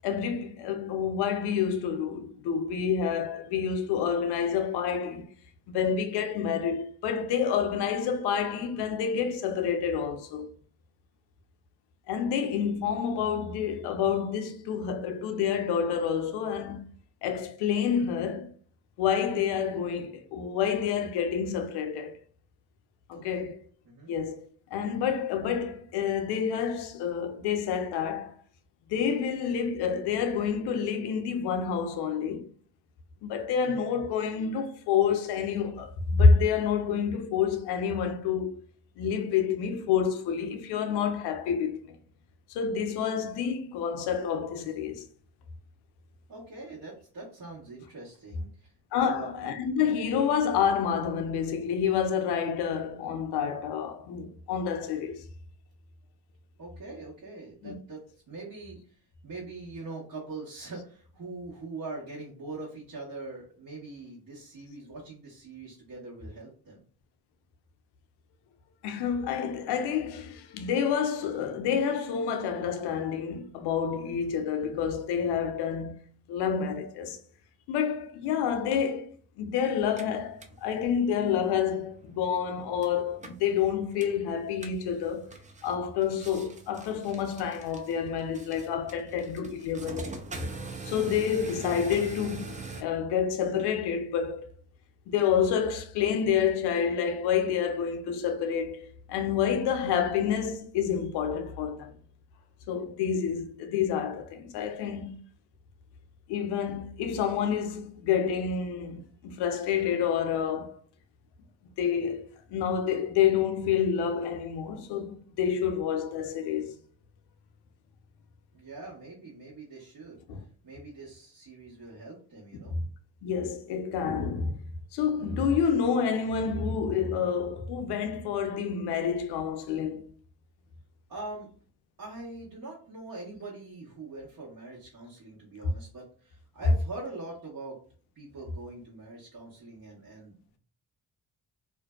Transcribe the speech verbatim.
every uh, what we used to do, do we have we used to organize a party when we get married, but they organize a party when they get separated also, and they inform about the about this to her, to their daughter also, and explain her why they are going why they are getting separated. Okay. Hmm. Yes. And but but uh, they have uh, they said that they will live uh, they are going to live in the one house only, but they are not going to force any but they are not going to force anyone to live with me forcefully if you are not happy with me. So this was the concept of the series. Okay, that's that sounds interesting. Uh, Um, and the hero was R Madhavan. Basically, he was a writer on that uh, on that series. Okay, okay. That that's maybe maybe you know couples who who are getting bored of each other. Maybe this series, watching this series together, will help them. I, I think they was they have so much understanding about each other because they have done love marriages. But yeah, they their love ha- I think their love has gone, or they don't feel happy each other after so after so much time of their marriage, like after ten to eleven. So they decided to uh, get separated, but they also explain their child like why they are going to separate and why the happiness is important for them. So these is these are the things. I think even if someone is getting frustrated, or uh, they now they, they don't feel love anymore, so they should watch the series. Yeah, maybe maybe they should. Maybe this series will help them. You know. Yes, it can. So, do you know anyone who uh, who went for the marriage counseling? Um, I do not know anybody who went for marriage counseling, to be honest, but I've heard a lot about people going to marriage counseling and and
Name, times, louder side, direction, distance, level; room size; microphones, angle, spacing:
voice 1, 0.0-5.3 5.7-10.5 12.1-16.9 17.2-18.5 19.0-22.2 23.1-23.6 24.1-24.4 24.7-28.3 28.9-32.5 33.2-38.6 39.0-42.0 42.5-45.1 48.9-55.2 57.6-57.8 68.8-76.0 76.3-77.2 77.7-85.3 85.6-90.2 90.8-94.5 95.1-101.9 102.7-105.2 106.3-110.7 111.8-116.8 120.3-120.4 123.2-124.6 124.9-130.0, left 7 dB, 80° left, 0.5 m, -28 dB
voice 2, 23.1-23.5 23.8-24.1 46.3-48.7 49.0-49.7 56.6-66.8 118.5-122.7 131.1-131.5 132.0-137.8 138.1-140.6, right 2 dB, 55° right, 1.2 m, -43 dB
sound 1, 79.8-92.8, right 3 dB, 20° right, 0.4 m, -44 dB
2.5 x 2.2 x 2.3 m
supercardioid pair, 55°, 39 cm